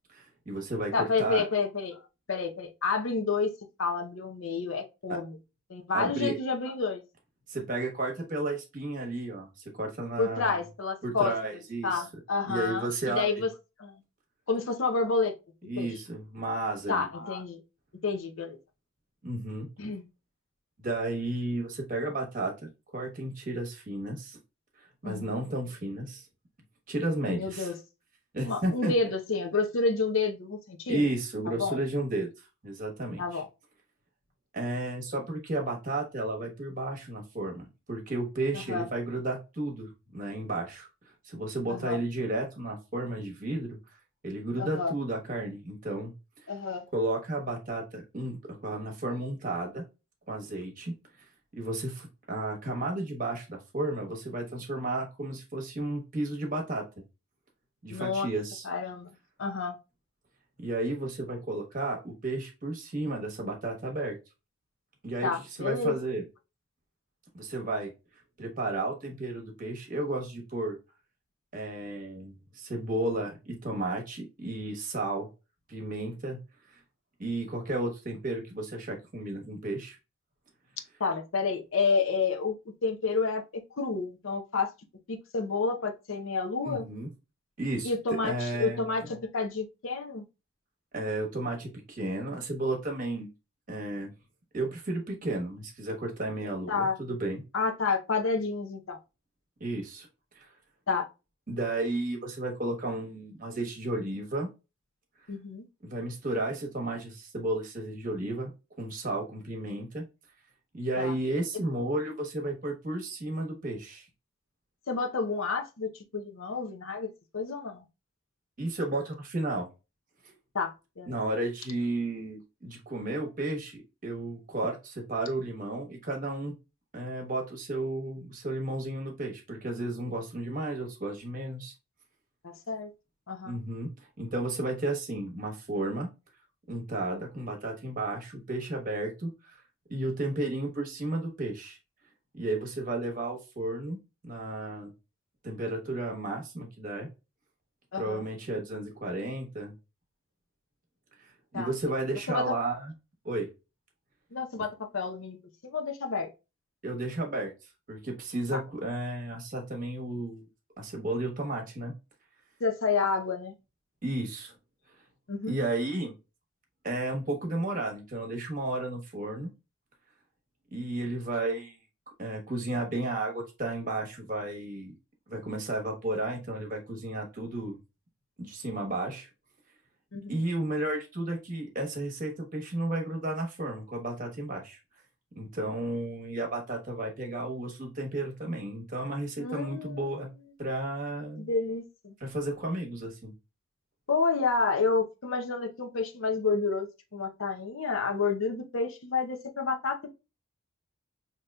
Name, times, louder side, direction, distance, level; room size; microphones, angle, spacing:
voice 1, 0.1-1.4 5.1-5.2 5.9-6.4 7.5-10.5 11.0-12.0 12.5-13.3 15.7-17.1 19.2-19.7 20.8-24.4 24.8-26.3 26.9-27.7 28.3-28.9 30.9-32.3 32.6-33.4 34.5-40.9 41.2-43.8 44.2-46.1 46.9-49.8 50.3-50.9 51.5-57.0 57.8-58.7 60.6-64.2 65.0-66.2 67.3-67.9 68.4-70.8 71.5-75.3 75.7-76.4 77.2-80.0 86.6-87.1 87.6-87.9 88.2-88.8 90.9-93.3 93.7-94.1 94.5-97.4 99.6-100.1 100.3-100.5 101.5-104.5 105.8-108.5 108.8-110.0 110.7-114.1 118.6-119.7 120.2-120.3 121.1-126.5 126.9-131.7 133.4-133.9 134.2-136.1 136.7-139.5 139.9-141.8 142.3-144.0 144.2-144.9 145.4-147.1 148.0-149.7 151.2-151.3 151.5-152.9 153.2-153.5 156.8-157.5 157.9-160.5 160.8-161.9 164.0-164.5 165.5-166.1 166.8-169.5 170.7-171.8 172.2-174.9 175.3-177.8 178.4-179.3 180.3-184.8 185.4-190.3 190.6-191.5 192.2-193.3, right 2 dB, 40° right, 1.0 m, -33 dB
voice 2, 0.9-2.0 2.3-3.5 3.8-5.4 5.7-7.0 10.2-11.3 11.8-13.5 13.8-14.0 14.5-15.3 15.8-15.9 16.9-17.6 18.0-18.6 19.8-20.0 25.0-25.4 27.2-27.7 28.4-31.1 31.5-31.8 33.2-33.5 38.5-38.9 41.7-42.0 44.6-44.9 46.5-46.8 57.9-58.3 58.6-59.1 59.4-59.8 65.2-66.0 81.0-82.6 82.8-84.7 85.1-86.8 87.8-90.3 96.7-97.0 97.5-99.0 100.9-101.1 105.3-105.6 111.0-111.1 114.9-117.9 120.5-121.1 132.4-132.9 133.3-133.6 147.9-148.2 151.5-151.7 152.3-152.5 154.3-155.4 155.6-156.3 158.5-158.6 162.6-163.5 165.3-165.6 180.1-180.4 189.4-190.2 191.4-192.1 194.1-200.1, left 4 dB, 85° left, 0.7 m, -29 dB
5.1 x 2.9 x 2.2 m
head